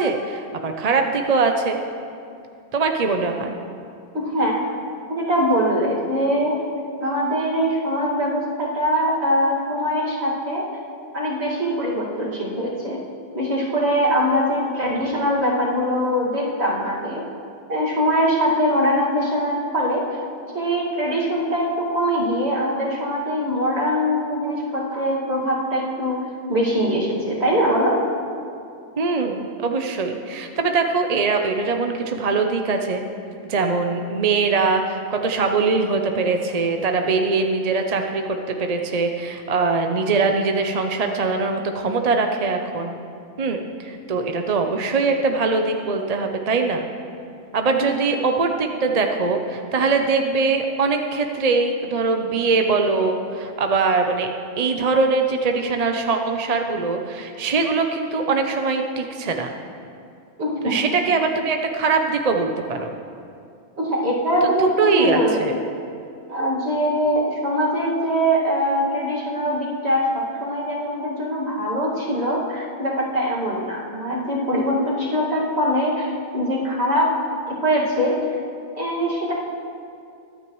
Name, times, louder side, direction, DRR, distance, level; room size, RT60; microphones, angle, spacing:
voice 1, 0.0-1.8 2.7-3.5 29.0-33.0 33.4-42.9 43.4-46.8 47.5-59.5 60.6-62.9 64.4-65.5, right 4 dB, 40° right, 4 dB, 0.6 m, -22 dB
voice 2, 4.1-4.6 5.1-6.6 7.0-10.7 11.1-13.0 13.3-17.2 17.7-20.2 20.5-26.2 26.5-28.0 60.4-60.9 63.8-64.7 65.0-65.4 66.3-77.1 77.5-78.2 78.8-79.3, equal, 55° right, -5 dB, 2.4 m, -22 dB
23.0 x 9.0 x 3.1 m, 2.5 s
omnidirectional pair, 1.3 m